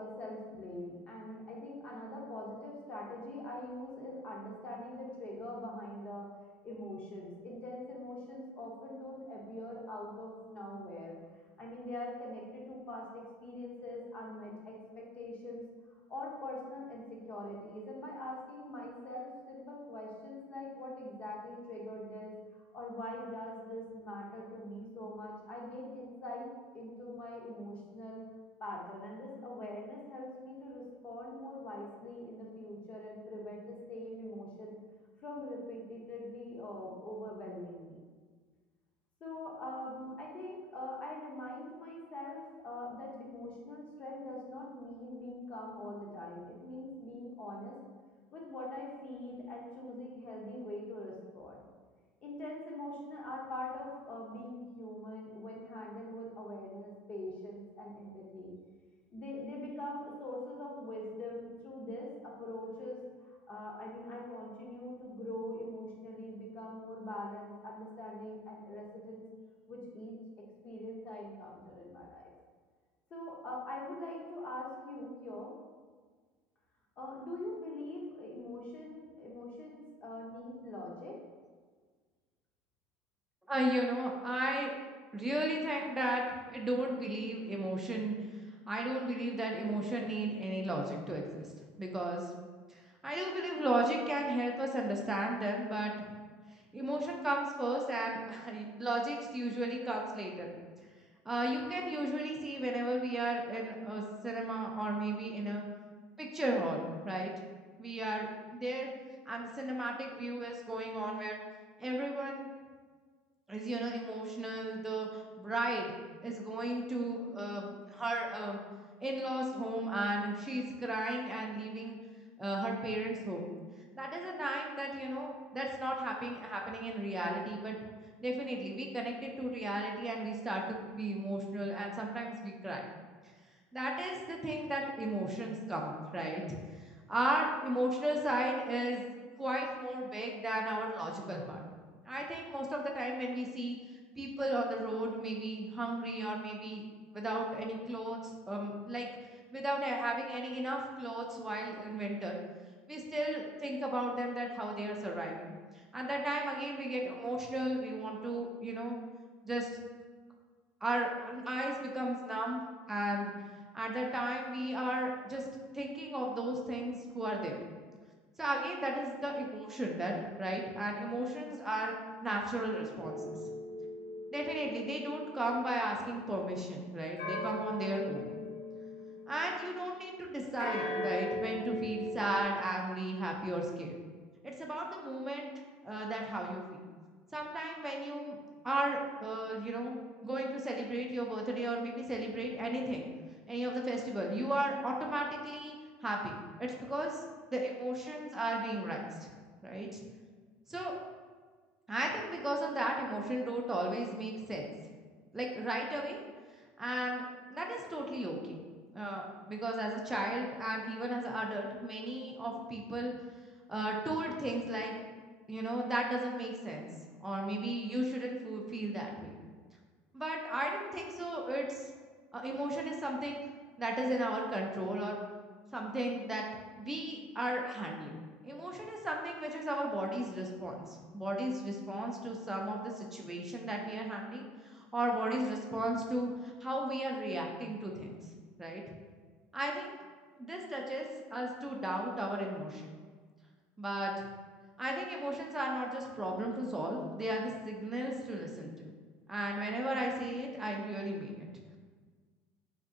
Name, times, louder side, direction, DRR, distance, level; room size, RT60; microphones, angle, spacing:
voice 1, 0.0-6.3 6.6-11.2 11.6-15.6 16.1-22.3 22.7-26.5 26.7-28.2 28.6-34.8 35.2-38.0 39.2-47.8 48.3-51.7 52.2-58.5 59.1-69.2 69.7-72.3 73.1-75.5 77.0-81.2, left 1 dB, 35° left, -2 dB, 0.6 m, -43 dB
voice 2, 83.5-84.7 85.1-88.2 88.7-91.5 91.8-92.3 93.0-96.1 96.7-100.5 101.3-105.7 106.2-107.3 107.8-108.3 108.5-108.9 109.3-111.4 111.8-112.5 113.5-115.9 116.2-118.6 119.0-122.0 122.4-123.5 123.9-127.7 128.2-130.6 130.9-132.8 133.7-136.4 137.1-139.0 139.4-141.6 142.1-143.8 144.2-146.8 147.1-148.2 148.5-149.1 149.5-152.4 152.9-155.6 155.9-159.0 159.4-159.7 160.8-162.6 162.9-163.3 163.7-165.5 165.7-167.6 168.4-171.9 172.2-173.2 174.3-178.3 179.3-184.0 184.4-185.5 185.8-186.8 187.3-188.4 188.6-190.0 190.2-193.1 193.5-195.8 196.0-197.2 197.5-199.0 199.6-200.0 200.7-200.9 201.9-204.7 205.3-206.2 206.8-208.6 208.9-213.1 213.7-214.9 215.5-216.9 217.2-219.4 220.1-221.9 222.3-223.4 223.8-225.2 225.7-226.5 226.8-228.1 228.4-234.4 234.7-238.2 238.6-238.8 239.5-239.9 240.4-242.9 243.8-244.2 244.8-248.9 249.3-251.5, right 1 dB, 5° right, 0 dB, 0.4 m, -35 dB
sound 1, 173.0-176.2 177.2-179.6 180.6-182.4, left 1 dB, 80° left, 0.7 m, -40 dB
3.5 x 2.4 x 2.5 m, 1.5 s
cardioid pair, 150°, 4 cm